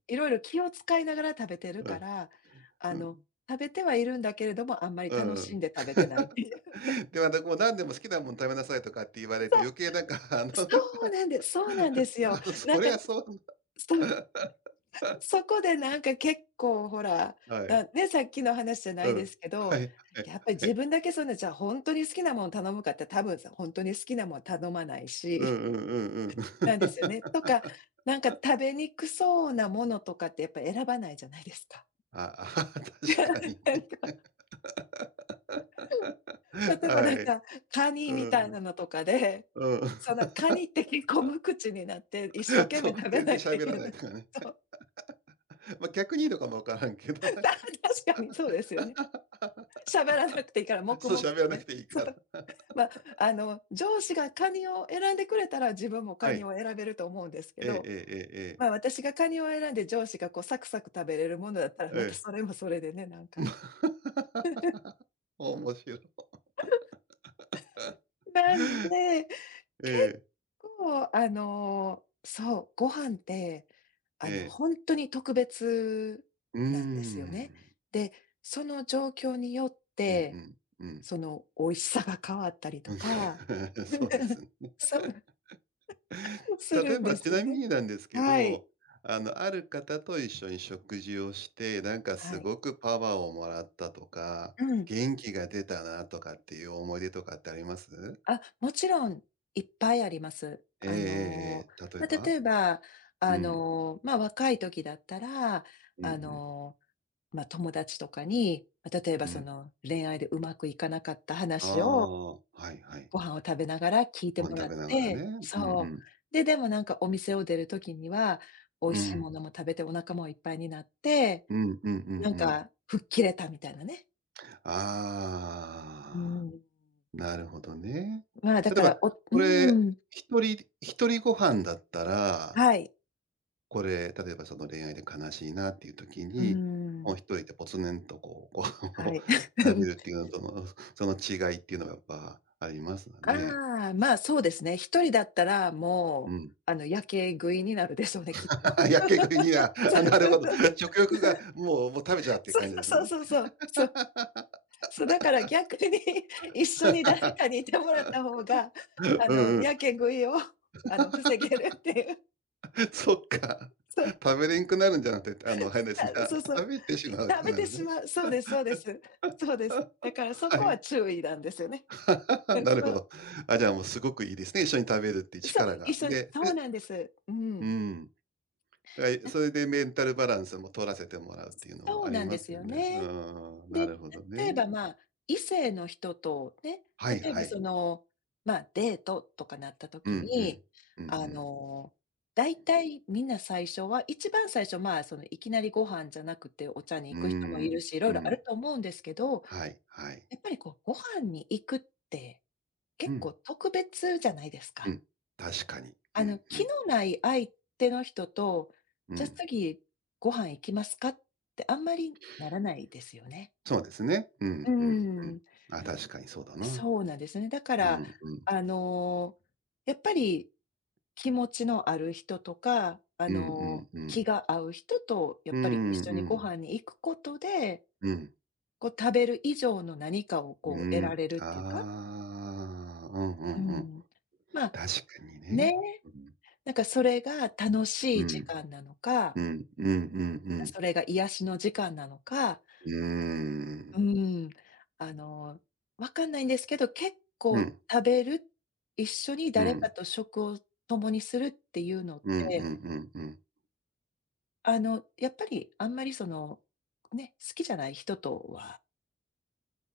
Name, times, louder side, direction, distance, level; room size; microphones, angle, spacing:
voice 1, 0.1-2.3 2.8-3.2 3.5-6.5 6.7-6.8 9.5-9.7 10.5-13.0 13.9-14.1 15.3-17.3 17.7-19.7 20.3-25.5 26.7-27.8 28.1-31.8 33.1-33.8 35.9-36.1 36.7-39.4 40.1-40.7 40.9-43.9 44.4-44.5 47.2-48.9 49.9-51.6 52.7-57.8 58.6-63.3 64.4-64.7 66.6-66.8 68.3-69.6 69.9-70.1 70.6-72.0 72.2-73.6 74.2-76.2 76.7-77.5 77.9-78.1 78.4-79.7 80.0-80.3 81.0-83.4 83.9-84.4 84.8-85.2 86.2-87.6 88.1-88.6 92.2-92.5 94.6-94.9 98.3-99.2 99.8-100.6 100.9-101.6 102.0-105.7 106.0-106.7 107.3-108.6 108.9-112.1 113.1-115.9 116.3-118.5 118.8-121.4 122.2-124.0 126.1-126.6 128.4-129.9 132.6-132.9 136.4-137.1 138.9-139.9 143.2-146.3 146.7-148.7 149.0-149.4 149.9-150.6 151.2-151.3 152.2-153.5 153.7-153.9 154.9-158.9 159.2-160.5 160.9-162.1 164.0-164.1 165.5-165.7 166.0-166.6 167.3-169.0 169.4-169.7 170.2-171.8 172.5-173.0 175.4-177.7 178.9-179.0 181.9-183.1 183.7-183.9 184.4-184.9 185.3-186.8 187.2-188.0 188.5-189.2 189.5-190.5 191.1-191.9 192.4-199.5 200.4-201.8 202.1-202.3 203.0-204.9 206.1-207.5 207.8-208.6 209.2-209.8 210.2-211.1 211.7-213.5 214.6-215.4 216.6-218.1 218.5-219.3 219.9-220.4 221.2-223.8 224.1-225.3 225.6-227.8 228.8-231.9 233.5-234.0 234.5-234.7 235.5-236.0 236.7-239.3 240.7-242.6 243.9-244.5 245.0-245.6 246.0-247.1 247.4-247.6 247.9-248.4 249.0-250.6 250.9-252.6 254.6-256.5 257.1-258.8, left 5 dB, 45° left, 0.3 m, -30 dB
voice 2, 5.1-6.2 6.7-10.8 11.7-11.9 12.2-13.4 14.0-14.5 15.0-15.2 17.5-17.7 19.0-19.2 19.7-19.9 20.1-20.2 20.6-20.7 25.4-26.7 28.3-28.4 32.1-33.2 33.5-33.6 34.6-35.1 35.5-36.1 36.5-37.3 38.1-38.4 39.6-40.1 41.2-41.3 42.5-44.2 45.6-47.2 48.8-49.1 49.4-49.5 51.1-52.1 52.3-52.4 56.2-56.4 57.6-58.6 61.9-62.1 63.4-63.9 64.3-64.4 65.4-66.0 67.8-67.9 68.5-68.9 69.8-70.1 74.2-74.5 76.5-77.6 80.1-80.5 80.8-81.0 82.9-84.1 86.1-86.4 86.7-88.6 89.0-94.5 94.9-98.2 100.8-102.3 103.3-103.6 106.0-106.4 109.2-109.4 111.6-113.1 114.4-116.0 118.9-119.2 121.5-122.5 124.4-126.4 127.1-128.2 128.7-128.9 129.3-129.7 130.3-132.6 133.7-136.5 137.0-143.5 146.3-146.5 148.3-153.1 153.8-154.4 155.4-155.5 156.8-157.3 157.9-158.1 159.0-159.6 161.0-161.1 162.7-163.7 164.0-166.3 166.5-167.8 168.2-168.6 169.2-169.3 169.7-169.8 170.5-170.7 171.9-176.5 177.6-178.1 179.0-184.6 187.0-187.5 190.0-190.5 191.0-191.4 197.1-197.7 198.1-198.3 199.5-200.2 203.1-203.3 204.8-205.0 205.4-205.9 206.2-206.6 209.1-209.3 212.2-212.5 213.7-215.3 215.7-216.8 217.8-218.4 223.3-224.2 225.5-226.4 228.0-228.3 230.6-231.1 231.4-233.8 234.7-235.7 236.2-236.3 238.1-238.4 239.4-240.7 242.9-244.0 247.5-247.7 249.6-249.8 252.2-253.4, right 4 dB, 55° right, 0.5 m, -31 dB
5.0 x 3.9 x 5.5 m
head